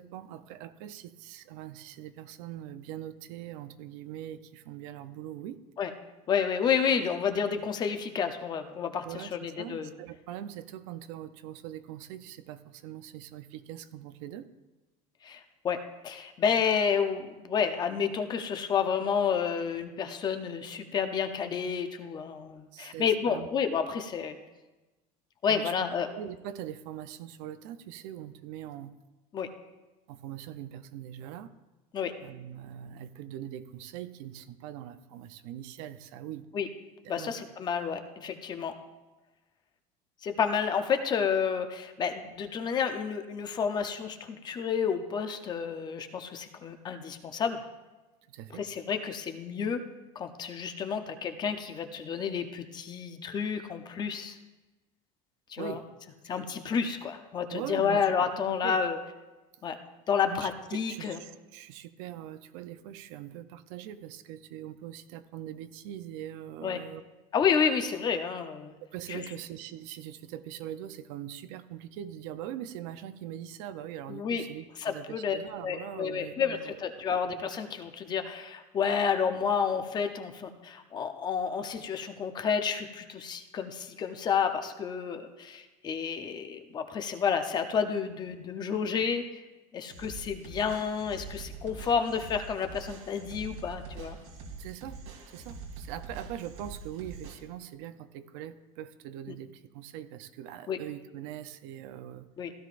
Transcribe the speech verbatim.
Bon, après après si s enfin, si c'est des personnes, heu, «bien notées» entre guillemets et qui font bien leur boulot, oui. Ouais, ouais, ouais, oui, oui, on va dire des conseils efficaces, on va on va partir Voilà, sur c'est ça. l'idée C'est de le problème, c'est toi quand, heu, tu reçois des conseils, tu sais pas forcément s'ils sont efficaces quand on te les donne. Ouais, beh, ou ouais, admettons que ce soit vraiment, heu, une personne, heu, super bien calée et tout, hein. C'est Mais ça. bon, oui, bon après c'est ouais, Après je sais pas, voilà, heu des fois tu as des formations sur le tas, tu sais, où on te met en Oui. en formation avec une personne déjà là. Oui. Heu, elle peut te donner des conseils qui ne sont pas dans la formation initiale, ça oui, Oui, bah, ça évidemment. c'est pas mal, ouais, effectivement. C'est pas mal. En fait, heu, bah, de toute manière, une une formation structurée au poste, heu, je pense que c'est quand même indispensable. Tout à Après, fait. c'est vrai que c'est mieux quand justement tu as quelqu'un qui va te donner des petits trucs en plus. Tu Oui. vois? C'est c'est un petit plus, quoi. On va te Ouais, dire: «Ouais, bien alors sûr. attends Oui. là, heu, ouais, dans la Moi je suis je pratique, suis heu» je suis super, heu, tu vois, des fois je suis un peu partagée parce que tu on peut aussi t'apprendre des bêtises et Ouais. heu Ah oui, oui, oui, c'est vrai, hein, heu, Après c'est je vrai que si suis si si tu te fais taper sur les doigts, c'est quand même super compliqué de se dire: «Bah oui, mais c'est machin qui m'a dit ça». Bah oui, alors du coup, c'est lui Oui, qui ça s'est tapé peut sur les l'être, doigts, alors ouais, là, ouais, heu, ouais. des Ouais, fois parce que tu as tu vas avoir des personnes qui vont te dire: «Ouais, alors moi en fait, enfin, en en en situation concrète, je fais plutôt ci comme ci, comme ça parce que, heu» et bon après c'est voilà, c'est à toi de de de jauger. Est-ce que c'est bien? Est-ce que c'est conforme de faire comme la personne t'a dit ou pas, tu vois? C'est ça, c'est ça. C'est après après je pense que oui, effectivement, c'est bien quand les collègues peuvent te donner des Mmh. petits conseils parce que, bah, eux, Oui. ils connaissent et heu Oui.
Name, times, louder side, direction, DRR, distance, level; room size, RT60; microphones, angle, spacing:
voice 1, 0.0-5.6 9.0-14.5 22.7-23.5 25.5-25.7 26.1-29.0 30.1-31.5 32.2-36.5 37.0-37.3 48.3-48.7 55.6-55.9 56.2-56.4 57.5-58.1 58.5-58.8 60.3-67.0 68.9-77.0 94.6-95.0 95.3-102.3, right 11 dB, 70° right, 11 dB, 0.7 m, -42 dB
voice 2, 6.3-9.9 15.2-15.8 16.0-24.4 25.4-26.1 29.3-29.5 31.9-32.1 36.5-36.7 37.1-38.7 40.2-47.6 48.5-49.8 50.1-54.4 55.5-55.8 56.3-59.0 59.6-59.8 60.1-61.2 66.6-66.8 67.3-68.7 69.1-69.2 74.1-74.4 74.8-75.4 75.6-89.2 89.7-94.2 99.3-99.4 100.7-100.8 102.4-102.5, left 6 dB, 25° left, 7 dB, 0.7 m, -30 dB
sound 1, 89.9-97.4, right 4 dB, 85° right, 2.6 m, -44 dB
16.0 x 12.5 x 2.5 m, 1.1 s
cardioid pair, 165°, 17 cm